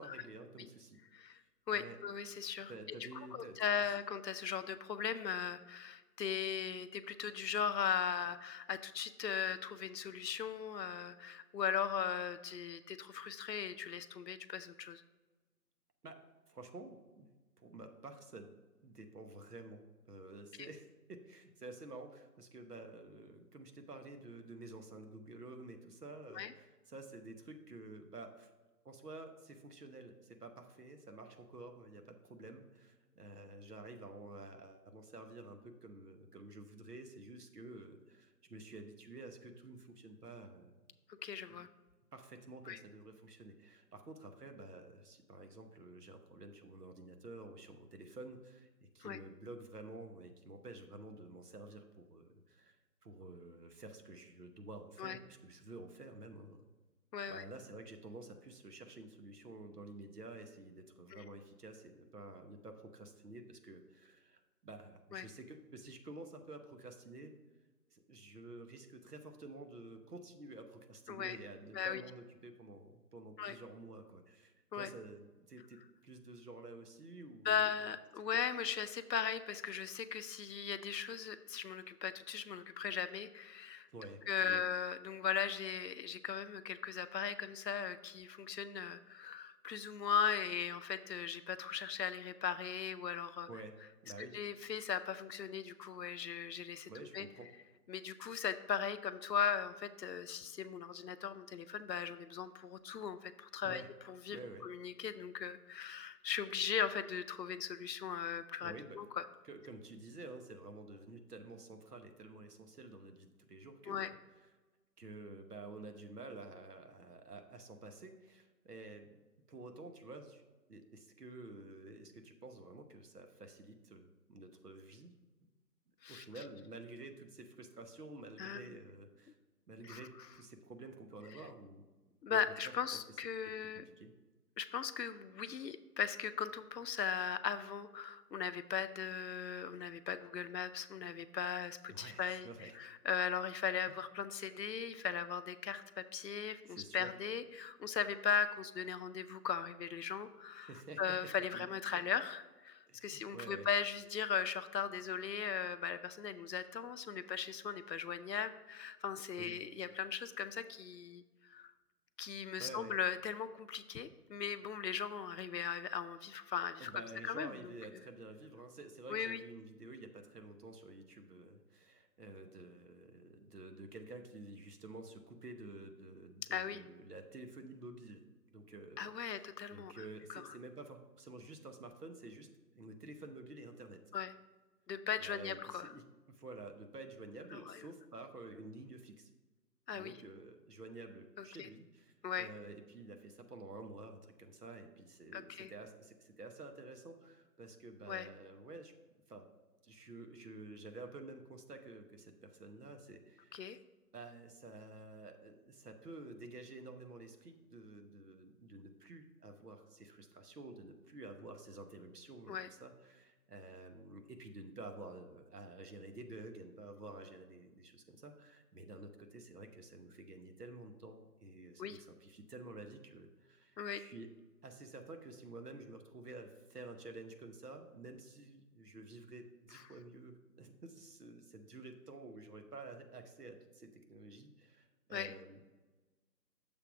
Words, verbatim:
pas réglé, hein, comme Oui. souci. Oui, Mais oui, oui, c'est sûr tu as et tu as du coup, des tu quand tu as as quand tu as ce genre de problème, heu, tu es tu es plutôt du genre à à tout de suite, heu, trouver une solution, heu, ou alors, heu, tu es tu es trop frustré et tu laisses tomber, tu passes à autre chose? Bah, franchement, pour ma part, ça dépend vraiment. Heu, OK. c'est c'est assez marrant parce que, bah, heu, comme je t'ai parlé de de mes enceintes Google Home et tout ça, heu, Ouais. ça, c'est des trucs que, bah, en soi, c'est fonctionnel. C'est pas parfait, ça marche encore, il y a pas de problème. Heu, j'arrive à en à à m'en servir un peu comme, heu, comme je voudrais. C'est juste que, heu, je me suis habitué à ce que tout ne fonctionne pas, heu, OK, je vois. parfaitement comme Ouais. ça devrait fonctionner. Par contre, après, bah, si par exemple, heu, j'ai un problème sur mon ordinateur ou sur mon téléphone et qui Ouais. me bloque vraiment et qui m'empêche vraiment de m'en servir pour, heu, pour, heu, faire ce que je dois en Ouais. faire ou ce que je veux en faire même, hein, Ouais, ouais. bah, là, c'est vrai que j'ai tendance à plus chercher une solution dans l'immédiat, essayer d'être Mmh. vraiment efficace et ne pas ne pas procrastiner parce que, bah, je Ouais. sais que si je commence un peu à procrastiner, c je risque très fortement de continuer à procrastiner Ouais, et à ne bah, pas oui. m'en occuper pendant pendant Ouais. plusieurs mois, quoi. Toi, Ouais. ça tu es tu es plus de ce genre-là aussi ou? Bah, ouais, moi, je suis assez pareil parce que je sais que s'il y a des choses, si je m'en occupe pas tout de suite, je m'en occuperai jamais. Donc Ouais, mmh. heu, donc voilà, j'ai j'ai quand même quelques appareils comme ça, heu, qui fonctionnent, heu, plus ou moins et en fait, heu, j'ai pas trop cherché à les réparer ou alors, heu, Ouais, ce bah, que oui. j'ai fait, ça a pas fonctionné, du coup, ouais, je j'ai laissé Ouais, je tomber. comprends. Mais du coup, ça pareil comme toi, heu, en fait, heu, si c'est mon ordinateur, mon téléphone, bah, j'en ai besoin pour tout, en fait, pour travailler, Ouais, pour vivre, ouais, pour ouais. communiquer donc heu, je suis obligée, en fait, de trouver une solution, heu, plus Oui, bah, rapidement, quoi. co comme tu disais, hein, c'est vraiment devenu tellement central et tellement essentiel dans notre vie de tous les jours Ouais. que que, bah, on a du mal à à à à s'en passer et pour autant, tu vois, tu est est-ce que, heu, est-ce que tu penses vraiment que ça facilite, heu, notre vie au final, malgré toutes ces frustrations, Ah. malgré, heu, malgré tous ces problèmes qu'on peut en avoir ou au Bah, je contraire, tu penses pense que c'est peut-être plus que compliqué? je pense que oui, parce que quand on pense à avant, on n'avait pas de on n'avait pas Google Maps, on n'avait pas Ouais, Spotify, c'est vrai. heu, alors il fallait avoir plein de CD, il fallait avoir des cartes papier, on C'est se sûr. perdait, on savait pas qu'on se donnait rendez-vous quand arrivaient les gens, heu, fallait vraiment être à l'heure. Parce que si on Ouais, pouvait ouais. pas juste dire, heu: «Je suis en retard, désolé», heu, bah, la personne, elle nous attend. Si on n'est pas chez soi, on n'est pas joignable. Enfin, c'est Oui. il y a plein de choses comme ça qui qui me Ouais, semblent, ouais. heu, tellement compliquées. Mais bon, les gens arrivaient à à en vivre, enfin, à vivre comme Bah, ça les quand gens même, donc arrivaient à heu très bien vivre, hein. C'est c'est vrai que Oui, j'ai oui. vu une vidéo il y a pas très longtemps sur YouTube, heu heu, de de de quelqu'un qui justement se coupait de de Ah oui. de la téléphonie mobile. Donc Ah heu ouais, totalement, donc heu, c'est d'accord. c'est même pas forcément juste un smartphone, c'est juste le téléphone mobile et internet. Ouais, de pas être joignable, Heu, quoi. c'est i voilà, de pas être joignable Horrible. sauf par, heu, une ligne fixe. Ah oui. Donc heu, joignable chez OK. lui, Ouais. heu et puis il a fait ça pendant un mois, un truc comme ça et puis c'est OK. c'était ass c c'était assez intéressant parce que, Ouais. bah, ouais, j enfin, je je j'avais un peu le même constat que que cette personne-là. C'est, OK. bah, ça, heu, ça peut dégager énormément l'esprit de de de ne plus avoir ces frustrations, de ne plus avoir ces interruptions et tout Ouais. ça. Hem et puis de ne pas avoir, heu, à gérer des bugs, à ne pas avoir à gérer des des choses comme ça. Mais d'un autre côté, c'est vrai que ça nous fait gagner tellement de temps et ça nous Oui. simplifie tellement la vie que je Oui. suis assez certain que si moi-même je me retrouvais à faire un challenge comme ça, même si je vivrais dix fois mieux ce cette durée de temps où j'aurais pas accès à toutes ces technologies, Ouais. hem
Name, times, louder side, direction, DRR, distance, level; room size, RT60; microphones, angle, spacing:
voice 1, 0.0-1.0 1.7-2.0 2.7-3.7 16.0-16.2 16.5-17.3 17.6-18.5 18.8-19.8 20.1-28.5 28.8-40.8 41.5-41.6 42.1-52.8 53.0-56.6 57.3-67.3 67.9-77.6 83.9-84.6 93.5-93.7 94.0-94.3 94.6-94.7 96.9-97.5 103.6-103.9 104.3-104.6 108.6-109.0 109.4-114.1 114.4-114.5 115.0-119.2 119.5-120.4 120.7-125.1 125.4-125.5 126.1-129.4 129.7-131.8 132.3-132.7 133.1-133.2 134.0-134.1 141.9-142.8 146.7-147.1 150.6-151.0 151.5-151.7 152.9-153.7 159.4-159.5 162.6-162.9 166.8-178.2 178.5-182.5 182.7-184.0 185.2-189.3 189.9-198.9 199.3-199.4 199.8-203.8 204.1-224.3 224.6-235.6, right 2 dB, 70° right, 6 dB, 1.0 m, -51 dB
voice 2, 1.7-3.0 3.3-15.0 26.3-26.5 41.2-41.7 42.7-42.8 49.0-49.2 55.0-55.2 57.1-57.4 61.1-61.2 65.1-65.3 71.1-71.4 71.7-72.0 73.4-73.6 74.7-74.9 77.4-83.9 84.3-93.5 94.2-97.3 97.9-103.8 104.1-109.3 113.9-114.1 126.0-126.2 128.4-128.7 129.9-130.0 132.2-133.8 134.6-150.7 151.0-161.7 162.2-167.7 169.1-169.4 176.5-176.8 179.0-180.5 184.1-184.3 184.9-186.0 187.5-187.8 189.9-190.2 191.4-191.7 192.2-192.5 195.3-195.7 198.1-198.3 203.5-203.8 212.5-212.7 221.8-222.0 223.8-224.0 235.1-235.3, left 8 dB, 80° left, 12 dB, 0.6 m, -38 dB
6.8 x 3.5 x 5.9 m, 1.2 s
figure-of-eight pair, 180°, 49 cm